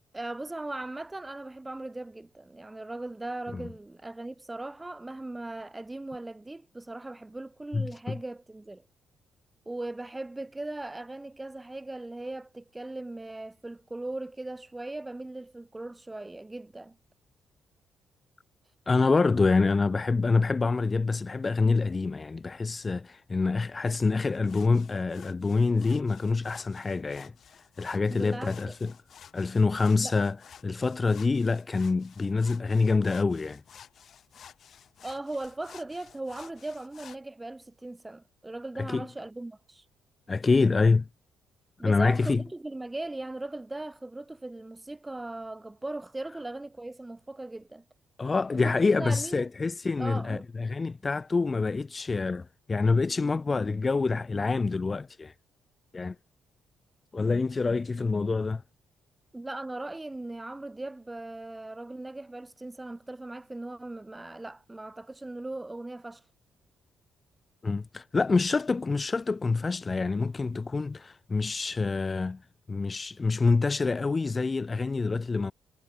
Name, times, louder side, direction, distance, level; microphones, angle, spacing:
voice 1, 0.1-8.8 9.7-17.0 28.1-28.7 30.0-30.2 35.0-39.8 41.8-47.8 48.5-49.4 50.0-50.4 59.3-66.2, right 2 dB, 15° right, 2.3 m, -39 dB
voice 2, 18.9-27.3 27.8-28.9 29.3-30.4 30.6-33.6 38.8-39.1 40.3-41.1 41.8-42.4 48.2-55.3 55.9-56.1 57.1-58.6 67.6-72.4 72.7-75.5, left 4 dB, 30° left, 0.8 m, -26 dB
sound 1, 24.3-37.2, left 8 dB, 60° left, 5.4 m, -53 dB
cardioid pair, 90°, 0 cm